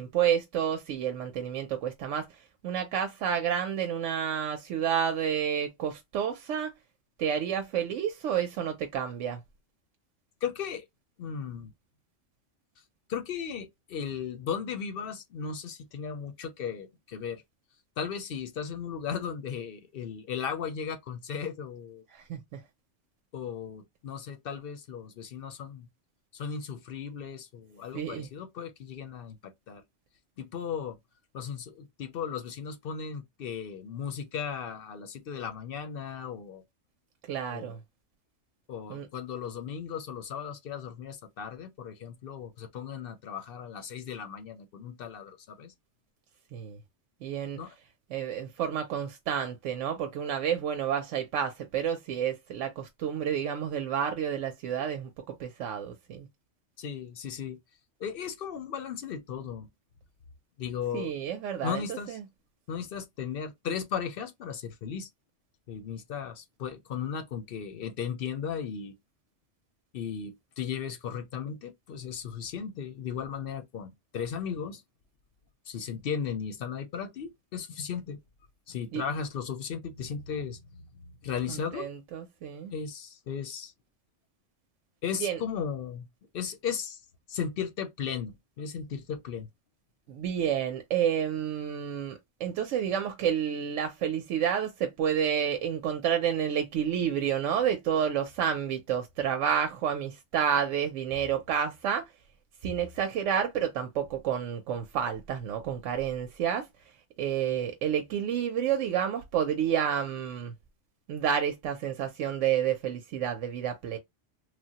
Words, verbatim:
impuestos y el mantenimiento cuesta más. Una casa grande en una ciudad eh, costosa, ¿te haría feliz o eso no te cambia? Creo que... Mmm, creo que el dónde vivas no sé si tenga mucho que, que ver. Tal vez si estás en un lugar donde el, el agua llega con sed o, o no sé, tal vez los vecinos son, son insufribles o algo sí. parecido, puede que lleguen a impactar. Tipo los, insu- tipo, los vecinos ponen que música a las siete de la mañana o... Claro. O, o mm. cuando los domingos o los sábados quieras dormir hasta tarde, por ejemplo, o se pongan a trabajar a las seis de la mañana con un taladro, ¿sabes? Sí. Y en, ¿no? eh, en forma constante, ¿no? Porque una vez, bueno, vaya y pase, pero si es la costumbre, digamos, del barrio, de la ciudad, es un poco pesado, sí. Sí, sí, sí. Es como un balance de todo. Digo, sí, es verdad. No necesitas, entonces... no necesitas tener tres parejas para ser feliz. Necesitas pues, con una con que te entienda y, y te lleves correctamente, pues es suficiente. De igual manera con tres amigos, si se entienden y están ahí para ti, es suficiente. Si y... trabajas lo suficiente y te sientes realizado, contento, sí. es es es como es, es sentirte pleno, es sentirte pleno. Bien, eh, entonces digamos que la felicidad se puede encontrar en el equilibrio, ¿no? De todos los ámbitos, trabajo, amistades, dinero, casa, sin exagerar, pero tampoco con, con faltas, ¿no? Con carencias. Eh, el equilibrio, digamos, podría um, dar esta sensación de, de felicidad, de vida plena.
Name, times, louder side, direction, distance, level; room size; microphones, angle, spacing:
voice 1, 0.0-6.7 7.2-9.4 22.1-22.6 27.9-28.3 37.3-37.8 38.9-39.1 46.5-46.8 47.2-47.6 48.1-56.3 60.9-62.2 78.9-79.0 81.5-82.7 85.2-85.4 90.1-102.1 102.6-106.7 107.2-110.5 111.1-114.0, right 8 dB, 90° right, 0.9 m, -30 dB
voice 2, 10.4-10.9 11.2-11.7 13.1-17.4 18.0-22.0 23.3-25.9 26.3-29.8 30.4-31.0 31.3-36.6 37.5-37.8 38.7-45.7 47.6-47.7 56.8-57.6 58.0-59.7 60.6-61.1 61.6-62.2 62.7-65.1 65.7-68.9 69.9-74.8 75.7-78.2 78.7-80.6 81.2-81.9 82.7-83.7 85.0-86.1 86.3-87.0 87.3-89.5, left 7 dB, 60° left, 0.7 m, -36 dB
3.1 x 2.1 x 2.8 m
omnidirectional pair, 1.2 m